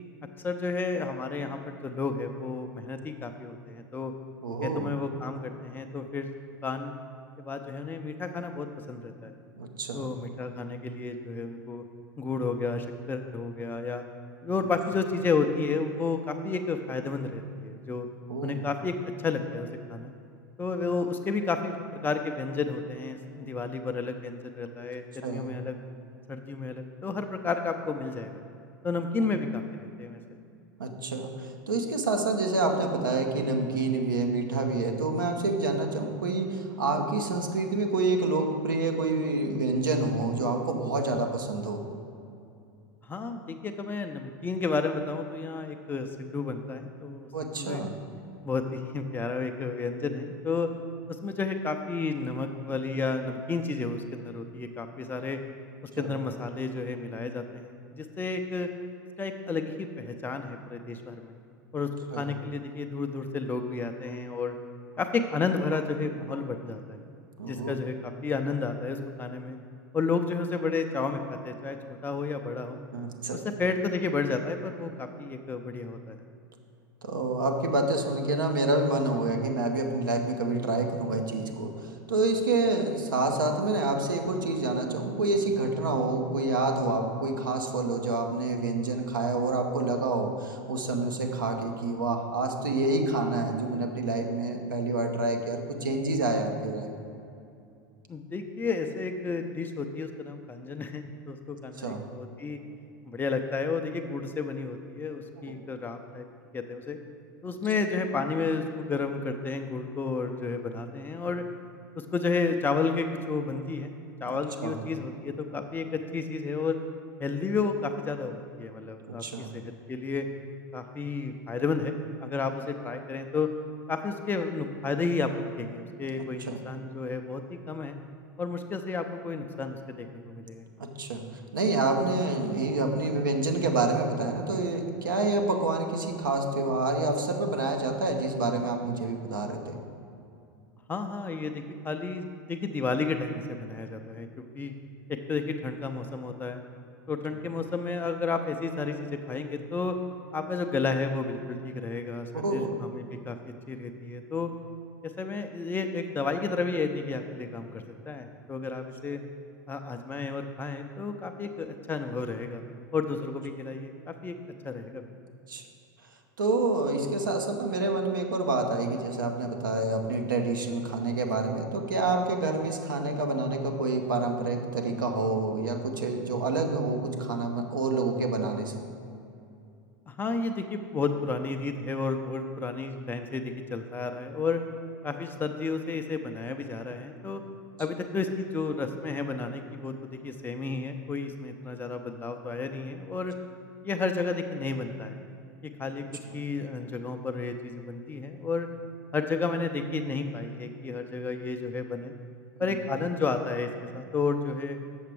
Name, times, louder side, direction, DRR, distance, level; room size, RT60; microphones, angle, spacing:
voice 1, 0.4-4.1 4.6-6.3 6.6-6.9 7.4-9.3 9.9-11.8 12.2-14.0 14.4-18.1 18.4-18.9 19.2-20.1 20.6-21.8 22.0-25.8 26.3-28.4 28.8-30.2 43.0-47.3 47.6-47.8 48.4-50.7 51.2-55.4 56.0-58.7 59.2-61.3 61.7-61.9 62.2-64.6 65.0-67.0 67.4-69.6 69.9-72.8 73.3-76.2 98.1-102.6 103.0-106.2 106.5-107.0 107.4-111.4 112.0-113.9 114.2-116.8 117.2-120.3 120.7-122.0 122.2-123.5 123.9-128.0 128.4-130.7 140.9-144.7 145.1-146.6 147.1-150.0 150.3-153.4 153.7-154.5 155.0-159.2 159.7-162.6 162.9-164.4 164.6-165.0 180.1-184.6 185.0-187.4 187.8-193.3 193.8-195.2 195.8-196.0 196.3-198.7 199.1-202.1 202.6-203.7 203.9-204.8, left 4 dB, 20° left, 6 dB, 0.5 m, -32 dB
voice 2, 4.4-4.9 9.5-10.1 18.3-18.6 25.2-25.5 29.2-29.3 30.8-41.9 47.3-47.9 55.9-56.1 62.1-62.2 67.4-67.8 72.9-73.4 77.0-96.9 101.8-102.0 105.5-105.6 114.3-114.8 119.2-119.5 126.5-126.6 130.8-139.8 152.3-152.8 165.5-165.6 166.4-178.8 202.7-202.8, right 2 dB, 75° right, 4 dB, 0.8 m, -28 dB
7.2 x 6.6 x 4.7 m, 2.6 s
figure-of-eight pair, 85°, 11 cm